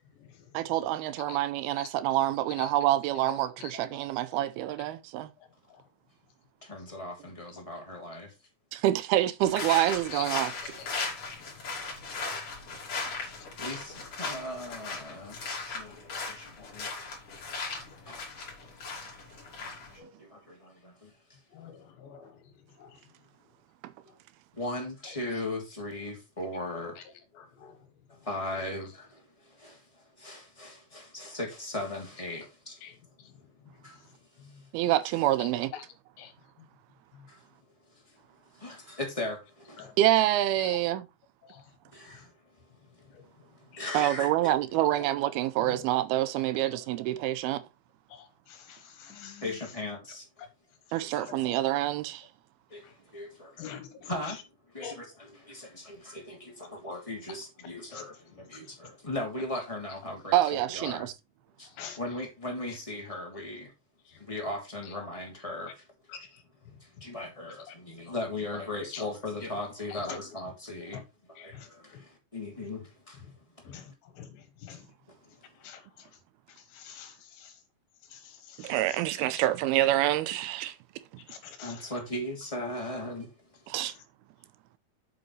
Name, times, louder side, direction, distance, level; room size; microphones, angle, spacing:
voice 1, 0.5-5.3 8.7-10.5 23.8-23.9 34.7-35.7 40.0-41.1 43.9-47.6 50.9-52.3 60.3-61.1 78.6-80.8 83.7-83.9, right 14 dB, 85° right, 2.6 m, -27 dB
voice 2, 3.1-4.0 5.7-5.8 10.1-10.3 10.8-11.1 13.3-13.4 15.9-16.0 16.8-17.0 17.7-18.0 20.0-20.1 21.5-22.5 22.8-23.0 24.0-24.1 27.0-27.1 27.4-27.8 32.8-33.3 34.4-34.6 35.4-35.8 36.2-36.3 37.1-37.2 39.8-40.0 40.6-40.8 41.4-41.7 42.1-42.2 43.1-43.3 43.7-44.0 44.7-45.0 45.6-45.8 46.7-46.8 48.1-49.6 51.1-51.6 52.8-52.9 53.6-54.4 54.8-54.9 57.9-58.0 58.3-58.4 60.8-60.9 61.6-62.0 62.7-62.8 64.1-64.2 64.9-65.0 66.1-66.8 67.7-67.8 68.9-69.0 69.9-70.2 71.4-72.0 73.6-74.9 75.6-76.1 76.5-77.6 78.1-79.4 81.3-81.9, left 8 dB, 75° left, 3.2 m, -46 dB
voice 3, 6.6-8.3 13.6-16.9 18.0-18.3 18.7-18.8 19.9-21.4 24.5-27.0 28.1-32.8 33.8-34.0 34.3-34.7 37.3-37.4 38.0-38.1 38.5-39.9 41.9-42.6 42.9-44.3 49.4-50.3 50.9-51.2 52.7-54.4 54.7-61.1 61.6-61.7 62.0-63.7 64.2-65.8 66.8-73.2 73.5-73.9 75.1-75.4 81.6-83.6, left 1 dB, 10° left, 2.2 m, -38 dB
Walking in Some Leaves, 9.4-20.0, left 4 dB, 40° left, 3.3 m, -37 dB
7.9 x 7.7 x 3.2 m
omnidirectional pair, 4.4 m